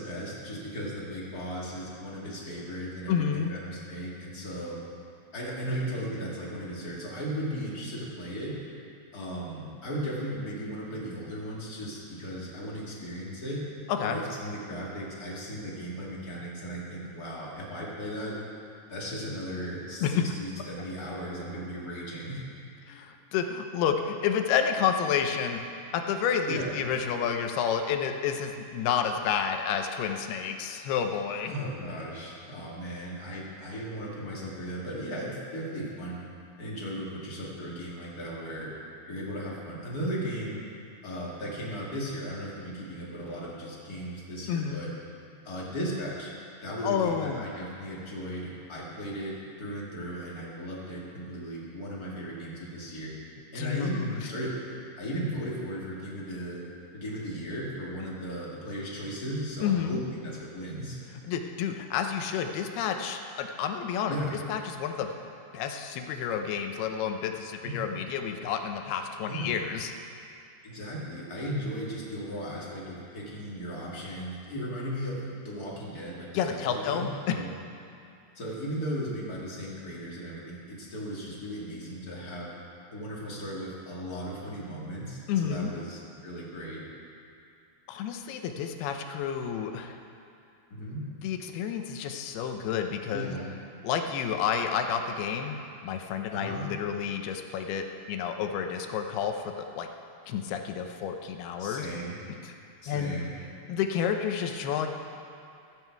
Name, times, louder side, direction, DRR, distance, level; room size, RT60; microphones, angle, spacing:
voice 1, 0.0-4.8 5.3-8.5 9.1-13.6 14.0-18.4 18.9-22.4 26.5-26.8 31.5-36.2 36.6-38.7 39.1-40.6 41.0-44.9 45.4-46.3 46.6-53.1 53.5-54.6 55.0-56.6 56.9-61.0 64.1-64.3 67.6-67.8 69.3-69.6 70.6-77.1 77.3-77.5 78.3-82.5 82.9-86.9 90.7-91.0 93.1-93.5 96.3-96.6 101.6-102.2 102.8-103.4, equal, 30° left, -5 dB, 2.0 m, -36 dB
voice 2, 3.1-3.5 13.9-14.2 20.0-20.3 22.9-25.6 25.9-31.5 44.5-44.9 46.8-47.4 53.6-54.2 59.6-60.0 61.2-64.2 64.5-65.1 65.5-69.9 76.3-77.4 85.3-85.7 87.9-90.0 91.2-93.3 93.8-95.6 95.8-99.9 100.3-101.9 102.9-103.2 103.7-104.9, left 7 dB, 75° left, 5 dB, 2.7 m, -30 dB
15.5 x 13.5 x 4.7 m, 2.5 s
omnidirectional pair, 4.8 m